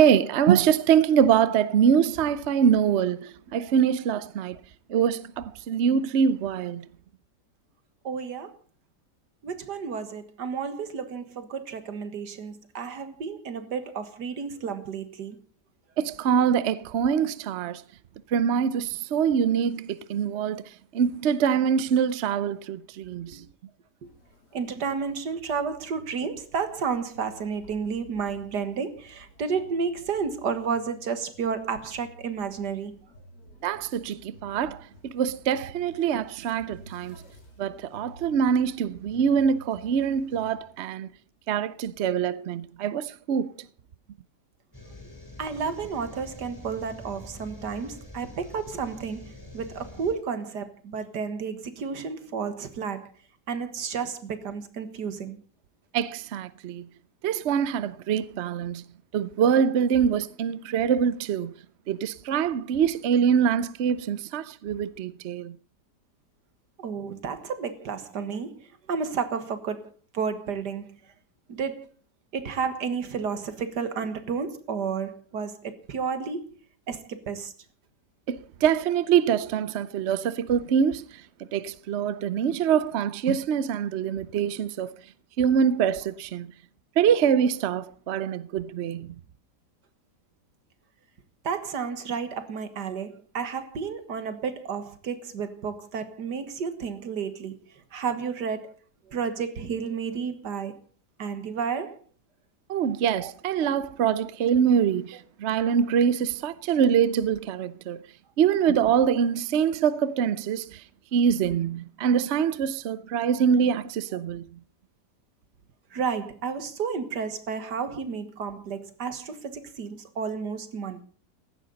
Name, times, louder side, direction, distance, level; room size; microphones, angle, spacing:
voice 1, 0.0-4.6 4.9-6.8 16.0-17.8 18.3-20.6 20.9-23.4 33.6-37.2 37.6-41.1 41.5-43.5 55.9-56.8 57.2-58.8 59.1-61.5 61.9-65.5 78.3-81.0 81.5-84.9 85.4-86.5 87.0-89.1 102.7-108.0 108.4-110.7 111.1-114.4, right 8 dB, 60° right, 0.8 m, -24 dB
voice 2, 8.0-8.6 9.4-15.4 23.2-23.5 24.5-32.9 45.4-53.1 53.5-55.4 66.8-68.6 68.9-69.8 70.1-70.9 71.5-71.9 72.3-76.5 76.9-77.5 91.4-97.5 97.9-98.7 99.1-100.8 101.2-102.0 103.2-103.3 115.9-121.0, right 6 dB, 80° right, 2.1 m, -31 dB
sound 1, 24.0-40.6, right 1 dB, 85° left, 3.9 m, -52 dB
sound 2, 44.7-50.1, left 1 dB, 15° left, 3.2 m, -45 dB
15.5 x 11.5 x 4.0 m
omnidirectional pair, 1.8 m